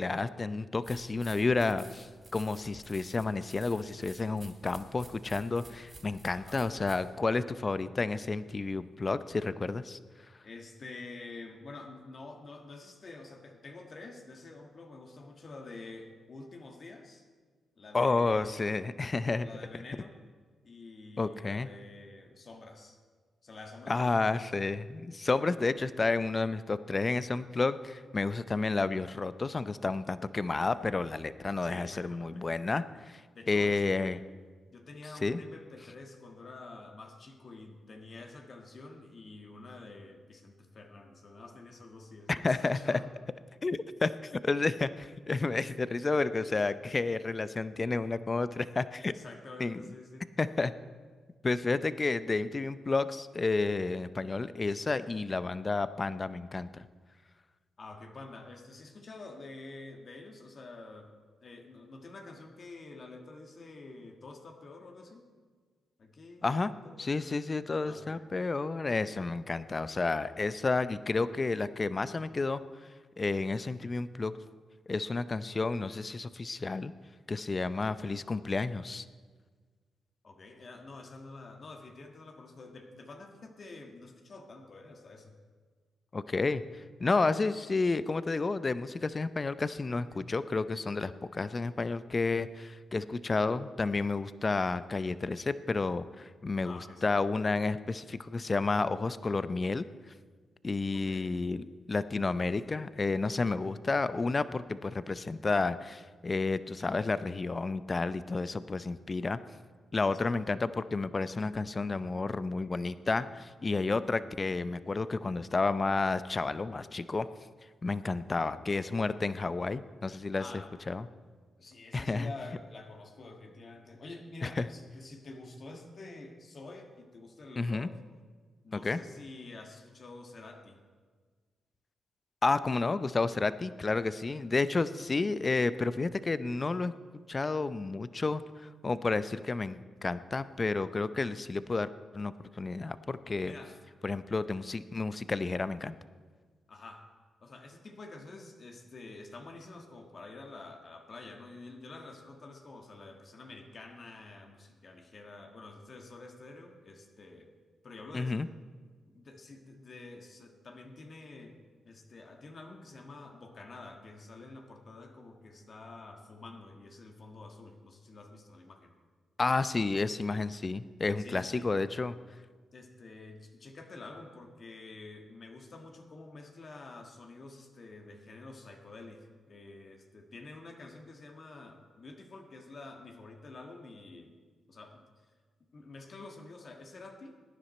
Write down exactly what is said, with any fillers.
le da un toque así, una vibra como si estuviese amaneciendo, como si estuviese en un campo escuchando. Me encanta, o sea, ¿cuál es tu favorita en ese M T V Unplugged, si recuerdas? Este, bueno, no, no, no es este, o sea, te- tengo tres de ese Unplugged. Me gusta mucho la de Últimos Días, la Oh, sí. de, la de Veneno y Ok. la de Sombras. O sea, la de Sombras me gusta Ah, mucho. sí. Sobres, de hecho, está en uno de mis top tres en ese Unplugged. Me gusta también Labios Rotos, aunque está un tanto quemada, pero la letra no deja de Sí, ser muy completamente. buena. De hecho, Eh, este, yo tenía un ¿sí? M P tres cuando era más chico y tenía esa canción y una de Vicente Fernández. Nada más tenía esas dos y es lo que escuchaba. O sea, me dice risa porque, o sea, ¿qué relación tiene una con otra? Exactamente, sí, sí. Pues fíjate que de M T V Unplugged eh, en español, esa y la banda Panda me encanta. Ah, ok, Panda. Este, sí he escuchado de, de ellos. O sea, eh, ¿no, no tiene una canción que la letra dice todo está peor o algo así? Aquí Ajá, todo sí, sí, sí, está. todo Ah, ok. está peor. Eso me encanta. O sea, esa, y creo que la que más se me quedó eh, en ese M T V Unplugged es una canción, no sé si es oficial, que se llama Feliz Cumpleaños. Ok, eh, no, esa no la. No, definitivamente no la conozco. De, de Panda, fíjate, no he escuchado tanto, ¿eh? Hasta eso. Ok. No, así sí, como te digo, de música así en español casi no escucho. Creo que son de las pocas en español que, que he escuchado. También me gusta Calle trece, pero me Ah, ok, sí. gusta una en específico que se llama Ojos Color Miel Ok. y Latinoamérica. Eh, no sé, me gusta una porque pues representa, eh, tú sabes, la región y tal, y todo eso pues inspira. La otra me Sí. encanta porque me parece una canción de amor muy bonita. Y hay otra que me acuerdo que cuando estaba más chavalo, más chico, me encantaba, que es Muerte en Hawái. No sé si la has Ah, escuchado. sí, esa sí la, la conozco definitivamente. Oye, mira, si te, si te gustó este Zoe y te gusta el Ujú, rock, no ok. sé si has escuchado Cerati. Ah, ¿cómo no? Gustavo Cerati, claro que sí. De hecho, sí, eh, pero fíjate que no lo he escuchado mucho como para decir que me encanta, pero creo que sí le puedo dar una oportunidad porque, Mira, por ejemplo, de musi- música ligera me encanta. ajá. O sea, ese tipo de canciones este, están buenísimas como para ir a la, a la playa, ¿no? Yo, yo la relaciono tal vez como, o sea, la depresión americana, música ligera, bueno, este es Soda Stereo, este, pero yo hablo de eso. Ujú. De- sí, de- de- se- también tiene, este, ah, tiene un álbum que se llama Bocanada, que sale en la portada como que está fumando y es el fondo azul. No sé si lo has visto en la imagen. Ah, sí, esa imagen sí, es un Sí, sí, clásico, sí. de hecho. Este, ch- chécate el álbum porque me gusta mucho cómo mezcla sonidos este, de género psychedelic. Eh, este, tiene una canción que se llama Beautiful, que es la, mi favorita del álbum y, o sea, m- mezcla los sonidos, o sea, es Cerati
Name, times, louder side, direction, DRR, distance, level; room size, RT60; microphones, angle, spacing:
voice 1, 0.0-10.0 17.9-19.5 21.2-21.7 23.9-33.2 33.5-34.2 35.2-35.4 42.3-43.0 43.6-49.1 49.6-49.8 50.4-50.7 51.4-56.9 66.4-66.7 67.0-72.6 73.2-74.3 74.9-76.9 77.3-79.1 86.1-86.6 87.0-99.9 100.6-109.4 109.9-117.3 117.8-120.4 120.9-121.1 121.9-122.3 124.4-124.7 127.6-127.9 128.7-129.0 132.4-136.9 137.3-143.5 144.0-146.0 158.1-158.5 169.4-172.1, left 3 dB, 35° left, 14 dB, 0.5 m, -31 dB
sound 1, 0.8-7.1, right 2 dB, 30° right, 2.9 m, -53 dB
voice 2, 6.3-6.6 10.4-17.3 17.8-18.5 19.4-20.2 20.6-23.0 23.4-24.6 31.6-32.5 33.3-34.3 34.7-43.1 49.1-50.3 57.8-61.1 61.4-65.3 66.0-67.1 67.8-68.2 80.2-85.4 96.6-97.1 100.9-101.3 110.1-110.3 120.4-120.7 121.6-127.9 128.6-130.8 143.4-143.8 146.7-147.1 147.4-157.5 157.8-158.4 159.1-161.6 161.8-168.9 171.2-171.7 172.7-184.3 184.7-185.0 185.7-187.4, left 3 dB, 55° left, 3 dB, 1.5 m, -48 dB
17.5 x 9.9 x 4.3 m, 1.5 s
supercardioid pair, 55°, 0 cm